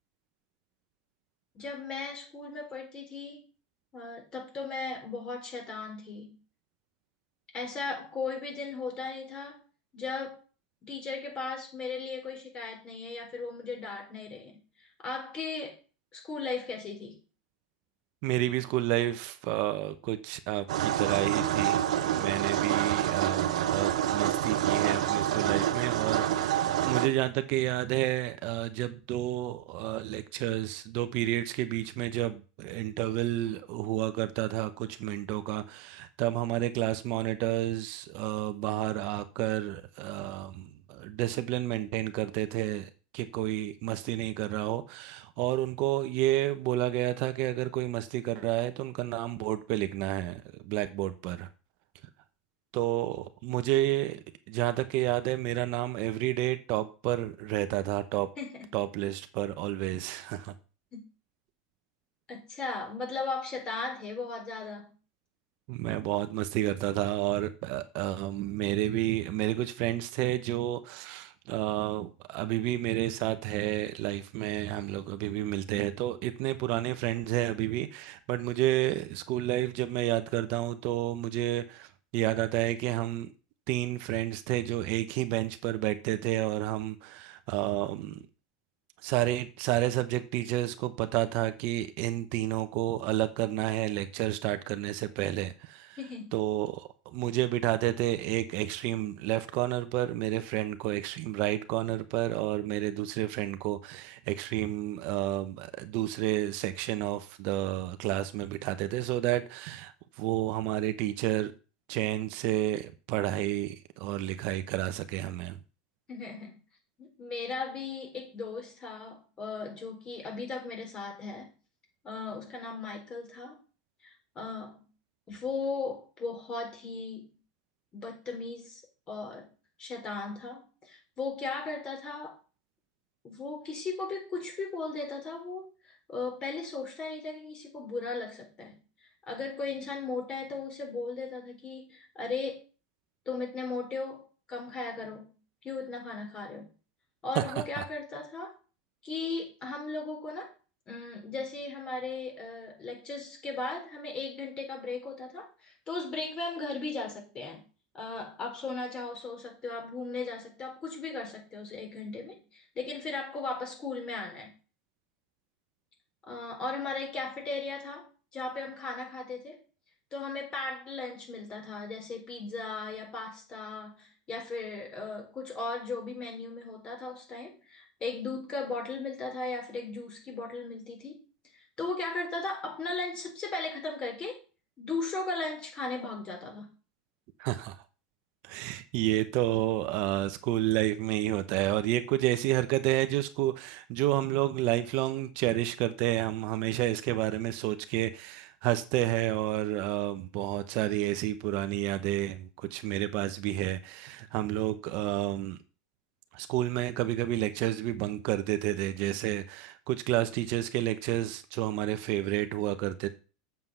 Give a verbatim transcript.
जब मैं स्कूल में पढ़ती थी अ, तब तो मैं बहुत शैतान थी। ऐसा कोई भी दिन होता नहीं था जब टीचर के पास मेरे लिए कोई शिकायत नहीं है या फिर वो मुझे डांट नहीं रहे हैं। आपके स्कूल लाइफ कैसी थी? मेरी भी स्कूल लाइफ अ, कुछ आपकी तरह ही थी। मैंने भी अ, बहुत मस्ती की है अपनी स्कूल लाइफ में। और मुझे जहाँ तक कि याद है, अ, जब दो लेक्चर्स दो पीरियड्स के बीच में जब इंटरवल हुआ करता था कुछ मिनटों का, तब हमारे क्लास मॉनिटर्स बाहर आकर डिसिप्लिन मेंटेन करते थे कि कोई मस्ती नहीं कर रहा हो। और उनको ये बोला गया था कि अगर कोई मस्ती कर रहा है तो उनका नाम बोर्ड पे लिखना है, ब्लैक बोर्ड पर। तो मुझे जहाँ तक कि याद है, मेरा नाम एवरीडे टॉप पर रहता था, टॉप टॉप लिस्ट पर ऑलवेज। अच्छा, मतलब आप शैतान थे बहुत ज्यादा। मैं बहुत मस्ती करता था। और अ, अ, मेरे भी मेरे कुछ फ्रेंड्स थे जो अ, अभी भी मेरे साथ है लाइफ में। हम लोग अभी भी मिलते हैं, तो इतने पुराने फ्रेंड्स हैं अभी भी। बट मुझे स्कूल लाइफ जब मैं याद करता हूँ तो मुझे याद आता है कि हम तीन फ्रेंड्स थे जो एक ही बेंच पर बैठते थे। और हम सारे सारे सब्जेक्ट टीचर्स को पता था कि इन तीनों को अलग करना है लेक्चर स्टार्ट करने से पहले। तो मुझे बिठाते थे एक एक्सट्रीम लेफ्ट कॉर्नर पर, मेरे फ्रेंड को एक्सट्रीम राइट कॉर्नर पर, और मेरे दूसरे फ्रेंड को एक्सट्रीम दूसरे सेक्शन ऑफ द क्लास में बिठाते थे, सो दैट वो हमारे टीचर चैन से पढ़ाई और लिखाई करा सके हमें। मेरा भी एक दोस्त था अ, जो कि अभी तक मेरे साथ है। अ, उसका नाम माइकल था। अ, वो बहुत ही बदतमीज और शैतान था। वो क्या करता था, वो किसी को भी कुछ भी बोल देता था। वो अ, पहले सोचता नहीं था कि किसी को बुरा लग सकता है। अगर कोई इंसान मोटा है तो वो उसे बोल देता था कि अरे, तुम इतने मोटे हो, कम खाया करो, क्यों इतना खाना खा रहे हो। और वो क्या करता था कि हम लोगों को ना, अम, जैसे हमारे लेक्चर्स के बाद हमें एक घंटे का ब्रेक होता था, तो उस ब्रेक में हम घर भी जा सकते हैं। अ, आप सोना चाहो सो सकते हो, आप घूमने जा सकते हो, आप कुछ भी कर सकते हो उस एक घंटे में। लेकिन फिर आपको वापस स्कूल में आना है। अ, और हमारा एक कैफेटेरिया था जहाँ पे हम खाना खाते थे। तो हमें पैक्ड लंच मिलता था, जैसे पिज्ज़ा या पास्ता या फिर अ, कुछ और जो भी मेन्यू में होता था उस टाइम। एक दूध का बॉटल मिलता था या फिर एक जूस की बॉटल मिलती थी। तो वो क्या करता था, अपना लंच सबसे पहले खत्म करके दूसरों का लंच खाने भाग जाता था। ये तो स्कूल लाइफ में ही होता है। और ये कुछ ऐसी हरकतें हैं जो स्कूल जो हम लोग लाइफ लॉन्ग चेरिश करते हैं। हम हमेशा इसके बारे में सोच के हंसते हैं। और अ, बहुत सारी ऐसी पुरानी यादें कुछ मेरे पास भी है। हम लोग स्कूल में कभी कभी लेक्चर्स भी बंक कर देते थे। जैसे कुछ क्लास टीचर्स के लेक्चर्स जो हमारे फेवरेट हुआ करते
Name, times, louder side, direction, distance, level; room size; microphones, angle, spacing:
voice 1, 1.5-3.4 3.9-6.4 7.5-9.6 9.9-10.4 10.8-14.5 15.0-15.8 16.1-17.2 58.4-58.7 60.9-61.0 62.3-64.9 96.0-96.3 116.1-116.5 117.0-121.5 122.0-123.6 124.0-124.9 125.3-127.4 127.9-128.8 129.1-129.5 129.8-132.4 133.2-138.7 139.0-142.6 143.3-145.4 145.6-146.7 147.2-148.6 149.0-150.5 150.9-157.6 157.9-164.5 166.3-169.6 170.1-181.2 181.5-184.4 184.8-186.7, left 3 dB, 30° left, 4.2 m, -37 dB
voice 2, 18.2-51.5 52.7-54.2 54.5-58.3 58.7-60.5 65.7-83.3 83.7-88.2 89.0-96.0 96.3-111.5 111.9-115.6 147.3-147.8 187.4-187.8 188.4-205.6 206.3-213.1, right 15 dB, 55° right, 0.9 m, -30 dB
sound 1, 20.7-27.1, right 11 dB, 85° right, 0.9 m, -27 dB
7.6 x 7.6 x 5.7 m
supercardioid pair, 125°, 3 cm